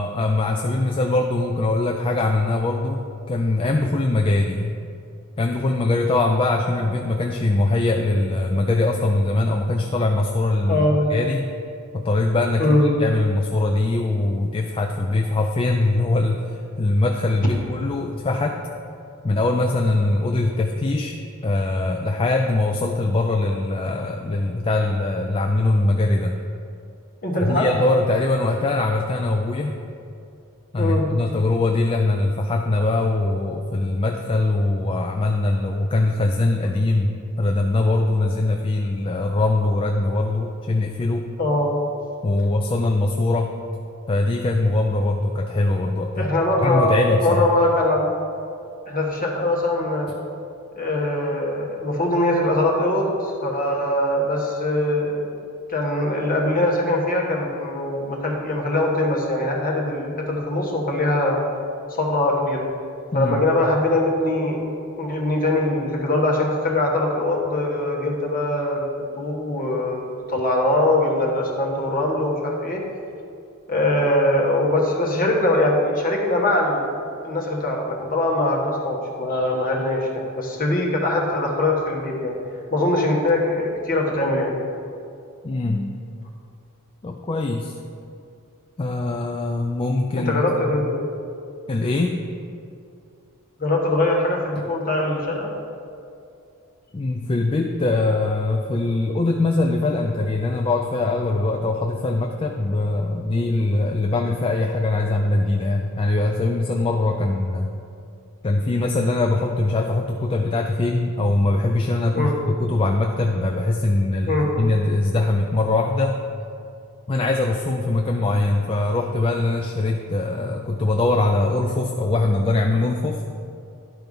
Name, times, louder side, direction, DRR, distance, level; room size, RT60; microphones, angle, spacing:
voice 1, 0.0-4.7 5.4-11.4 11.9-16.4 16.8-18.6 19.2-21.2 21.4-26.3 27.4-29.8 30.7-41.3 42.2-43.5 44.1-46.3 46.6-47.4 63.1-63.4 85.4-86.0 87.0-87.7 88.8-90.8 91.7-92.2 96.9-107.7 108.4-116.1 117.1-123.2, left 2 dB, 25° left, 3 dB, 0.4 m, -22 dB
voice 2, 10.7-11.1 12.6-12.9 27.2-27.7 30.8-31.1 41.4-41.7 46.2-46.9 47.2-48.1 48.9-50.1 50.7-55.2 55.7-61.4 61.9-62.6 63.1-64.6 65.0-70.0 70.3-72.8 73.7-76.9 77.2-82.4 82.7-84.5 90.2-91.0 93.6-95.5 112.1-112.3 114.3-114.6, left 1 dB, 40° left, -2 dB, 1.4 m, -22 dB
11.0 x 4.6 x 5.3 m, 2.5 s
head